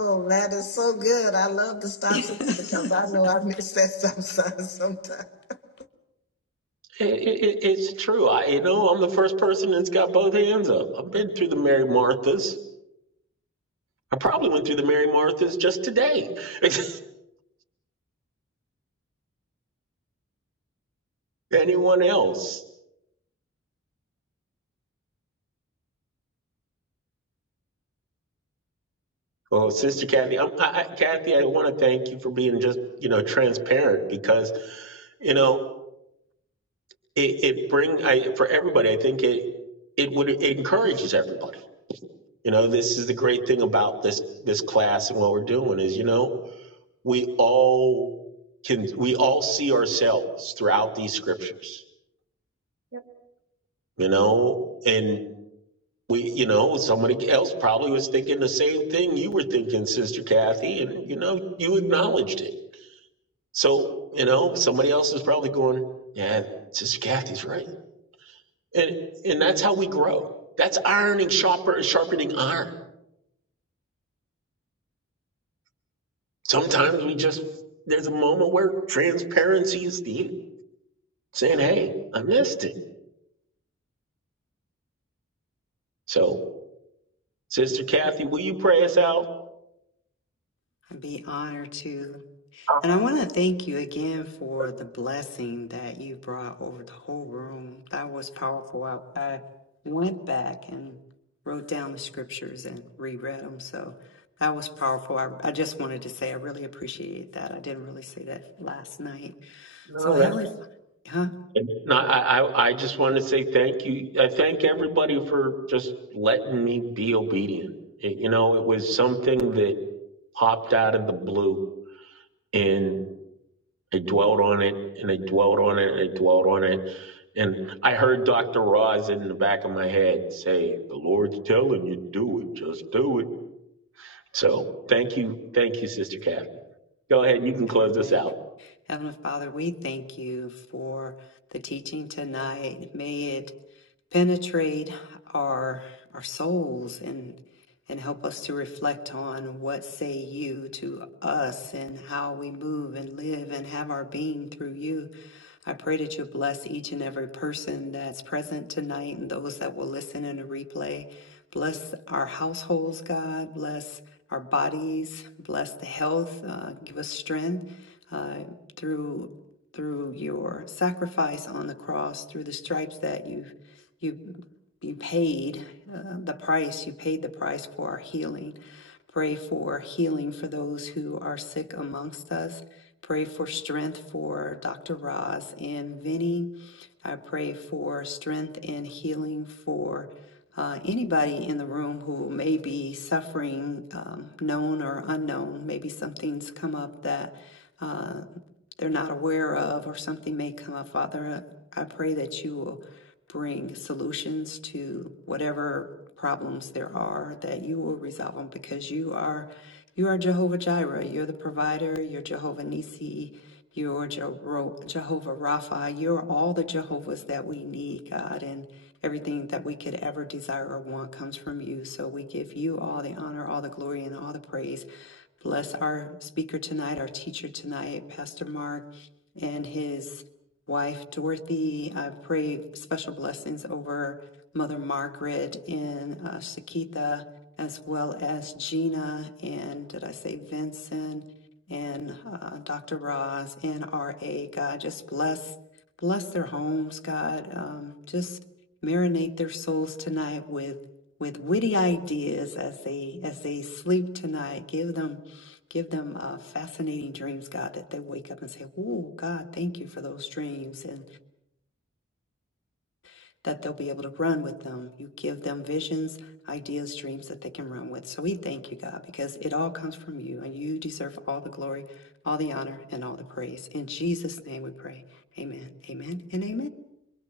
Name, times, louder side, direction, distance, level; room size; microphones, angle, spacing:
voice 1, 0.0-2.2 2.7-5.3, left 2 dB, 50° left, 1.6 m, -24 dB
voice 2, 2.1-2.9 90.9-92.2 92.5-99.4 99.8-101.0 101.5-104.0 104.4-110.5 111.1-111.4 137.8-138.2 138.9-141.2 141.5-143.5 144.1-147.4 147.9-164.0 164.3-169.3 169.7-173.5 174.0-174.4 174.8-182.6 183.0-190.1 190.5-198.3 198.8-201.4 201.7-203.0 203.3-205.9 206.2-229.1 229.4-230.2 230.7-234.2 234.5-237.3 237.6-241.3 241.7-245.5 246.0-248.4 248.8-250.8 251.2-261.0 263.0-275.0 275.4-276.7, left 2 dB, 70° left, 1.7 m, -31 dB
voice 3, 6.9-12.6 14.1-17.0 21.5-22.6 29.5-35.6 37.2-39.4 40.0-41.5 42.4-46.3 47.0-48.1 48.6-51.8 52.9-53.0 54.0-55.2 56.1-62.5 63.5-65.8 66.2-66.5 66.7-67.7 68.7-68.9 69.2-70.2 70.6-72.7 76.4-77.4 77.9-80.3 81.3-82.7 86.1-86.4 87.5-89.2 92.7-92.8 94.6-94.7 109.9-110.3 111.5-117.7 118.0-119.8 120.3-121.6 122.5-123.0 123.9-133.2 134.0-136.5 137.1-138.3, right 3 dB, 85° right, 2.8 m, -22 dB
27.0 x 23.5 x 7.6 m
head